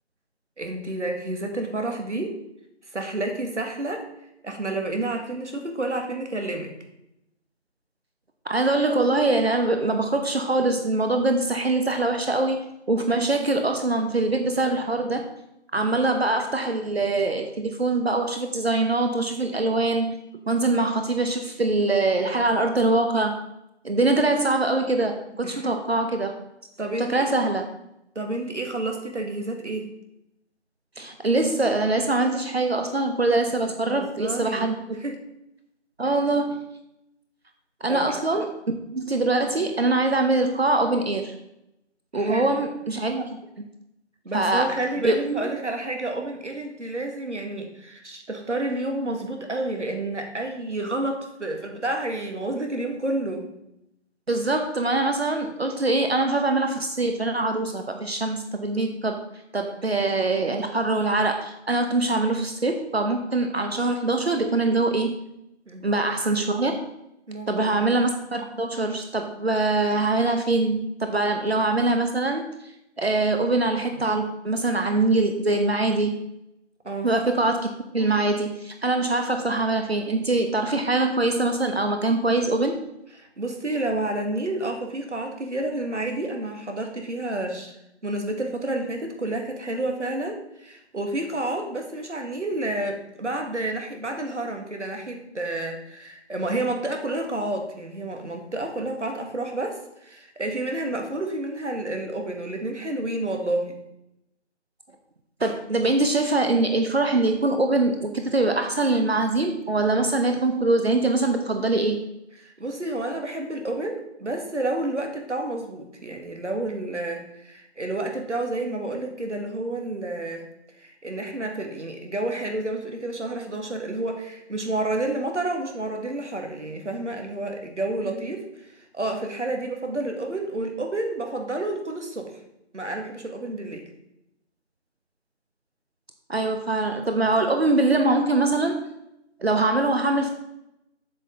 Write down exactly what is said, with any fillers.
أنتِ تجهيزات الفرح دي ساحلاكِ سحلة، إحنا لا بقينا عارفين نشوفِك ولا عارفين نكلمِك. عايزة أقول لِك والله يعني أنا ب ما باخرجش خالص، الموضوع بجد ساحلني سحلة وحشة أوي، وفي مشاكل أصلًا في البيت بسبب الحوار ده، عمّالة بقى أفتح ال التليفون بقى وأشوف الديزاينات وأشوف الألوان، وأنزل مع خطيبي أشوف ال الحاجة على أرض الواقع، الدنيا طلعت صعبة أوي كده، ما كنتش متوقعة كده، طب أنتِ فاكراها سهلة. طب أنتِ إيه خلّصتِ تجهيزات إيه؟ لسه أنا لسه ما عملتش حاجة أصلًا، كل ده لسه باتفرّج، لسه بتهزري! باحدد آه والله. أنا طب أصلًا مشكلتي دلوقتي إن أنا عايزة أعمل القاعة open air وهو حلو. م مش عاجبني جدًا، ف بس هو خلّي بالِك هاقول لِك على حاجة open air أنتِ لازم يعني تختاري اليوم مضبوط أوي، لإن أي غلط في في البتاع هيبوظ لِك اليوم كلّه. بالضبط، ما أنا مثلًا قُلت إيه، أنا مش عايزة أعملها في الصيف لإن أنا عروسة هابقى في الشمس، طب الmakeup طب الحَر والعرق، أنا قُلت مش هاعمله في الصيف، فممكن على شهر حداشر يكون الجو إيه، إمم. بقى أحسن شوية، طب ممكن. هاعملها مثلًا في شهر حداشر طب هاعملها فين؟ طب لو هاعملها مثلًا آآ open على حتة على مثلًا على النيل زي المعادي، آه. بيبقى في قاعات كتير في المعادي، أنا مش عارفة بصراحة أعملها فين، أنتِ تعرفي حاجة كويسة مثلًا أو مكان كويس open؟ بُصّي لو على النيل آه، ففي قاعات كتيرة في المعادي، أنا حضرت فيها مناسبات الفترة اللي فاتت كلّها كانت حلوة فعلًا، وفي قاعات بس مش على النيل بعد ناحية بعد الهرم كده ناحية ما هي منطقة كلّها قاعات، يعني هي م منطقة كلّها قاعات أفراح بس، آآ في منها المقفول وفي منها ال الopen والاتنين حلوين والله. طب طب أنتِ شايفة إن الفرح إن يكون open وكده تبقى أحسن للمعازيم والّا مثلًا إن هي تكون closed يعني أنتِ مثلًا بتفضّلي إيه؟ بُصّي هو أنا باحب الopen بس لو الوقت بتاعه مضبوط، يعني لو ال الوقت بتاعه زي ما باقول لِك كده اللي هو ال إن إحنا في ال يعني الجو حلو زي ما بتقولي كده شهر حداشر اللي هو مش مُعرّضين لمطرة ومش مُعرّضين لحَر، يعني فاهمة؟ اللي هو الجو لطيف، آه في الحالة دي بافضّل الopen والopen بافضّله يكون الصبح، ما أنا ما باحبش الopen بالليل. أيوه فعلًا، طب ما هو الopen بالليل ما هو ممكن مثلًا لو هاعمله هاعمل ف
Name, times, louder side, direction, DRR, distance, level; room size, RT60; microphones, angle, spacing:
voice 1, 0.6-2.3 2.9-4.0 4.4-6.7 25.4-25.7 26.8-27.3 28.2-29.9 33.8-34.7 35.0-35.2 37.9-38.1 42.1-42.5 44.3-53.5 65.7-65.9 67.3-67.9 76.8-77.1 83.2-87.7 88.0-103.8 112.4-120.5 120.8-132.4 132.7-133.8, right 2 dB, 80° right, 3 dB, 2.0 m, -30 dB
voice 2, 8.5-12.6 12.9-15.2 15.7-23.3 23.8-26.3 27.0-27.7 31.0-34.8 36.0-36.6 37.8-41.3 42.1-43.4 44.3-44.6 45.0-45.5 54.3-59.2 59.5-65.1 65.8-66.9 67.5-72.5 73.0-76.2 77.0-77.7 77.9-82.8 105.4-112.0 136.3-138.8 139.4-140.3, right 2 dB, 60° right, 5 dB, 0.9 m, -23 dB
7.8 x 7.5 x 3.8 m, 0.84 s
figure-of-eight pair, 170°, 35 cm